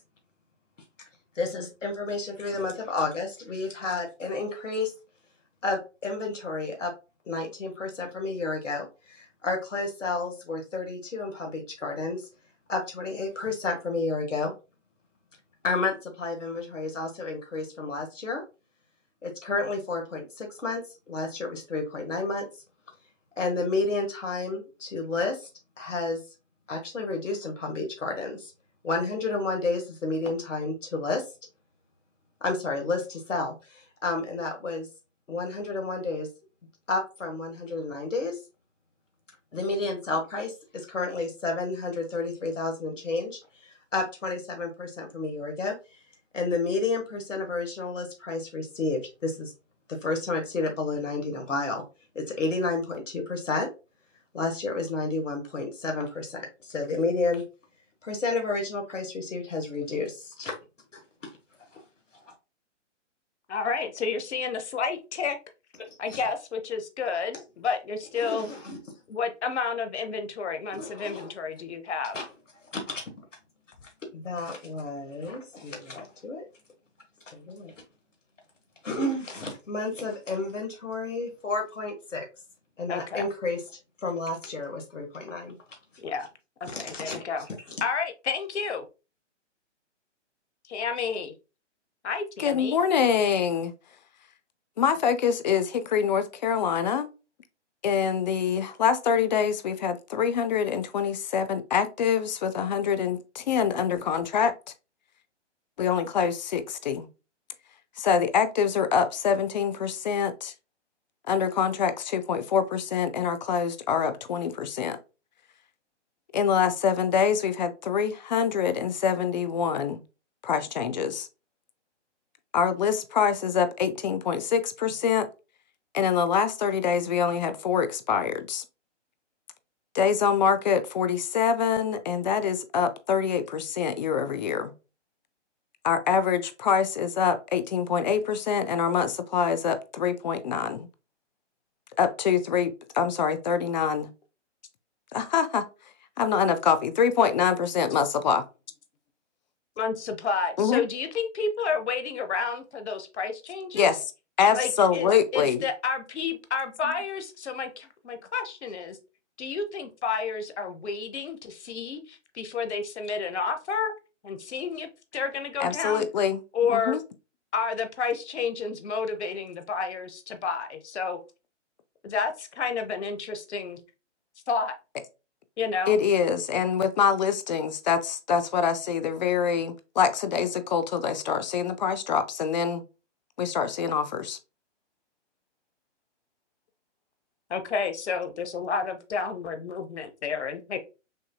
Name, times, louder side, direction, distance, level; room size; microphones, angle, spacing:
voice 1, 1.3-4.9 5.6-6.9 7.3-12.3 12.7-14.5 15.6-18.4 19.2-22.5 23.4-25.5 25.8-26.2 26.7-28.5 28.8-31.2 32.4-34.9 35.3-36.3 36.9-38.4 39.5-45.8 46.3-49.5 49.9-51.8 52.1-53.7 54.3-57.4 58.0-60.5 60.9-61.3 61.7-61.8 62.3-62.4 65.8-66.2 68.1-68.8 70.7-71.3 72.1-72.3 72.7-73.0 74.1-76.4 77.3-77.7 78.8-82.3 82.8-83.6 84.0-85.6 86.7-87.2 87.7-87.8, left 3 dB, 80° left, 1.4 m, -31 dB
voice 2, 63.5-65.4 66.0-68.5 69.1-72.2 82.9-83.2 86.0-86.3 86.6-87.5 87.8-88.8 90.7-91.3 92.0-92.8 149.8-153.9 154.5-159.0 159.4-163.9 164.2-166.0 166.5-167.0 167.5-171.2 172.0-173.8 174.5-174.7 175.6-176.0 187.5-190.8, left 5 dB, 65° left, 1.0 m, -30 dB
voice 3, 92.4-93.7 94.8-97.1 97.8-104.5 105.8-107.1 108.0-110.5 111.3-115.0 116.3-120.0 120.4-121.3 122.5-125.3 125.9-128.6 129.9-134.7 135.8-140.9 142.0-144.1 145.1-145.6 146.2-148.4 150.6-150.8 153.7-154.1 154.4-155.6 165.6-166.4 166.7-167.0 175.9-182.8 183.4-184.4, left 7 dB, 35° left, 0.6 m, -25 dB
6.2 x 2.7 x 2.3 m
figure-of-eight pair, 135°, 37 cm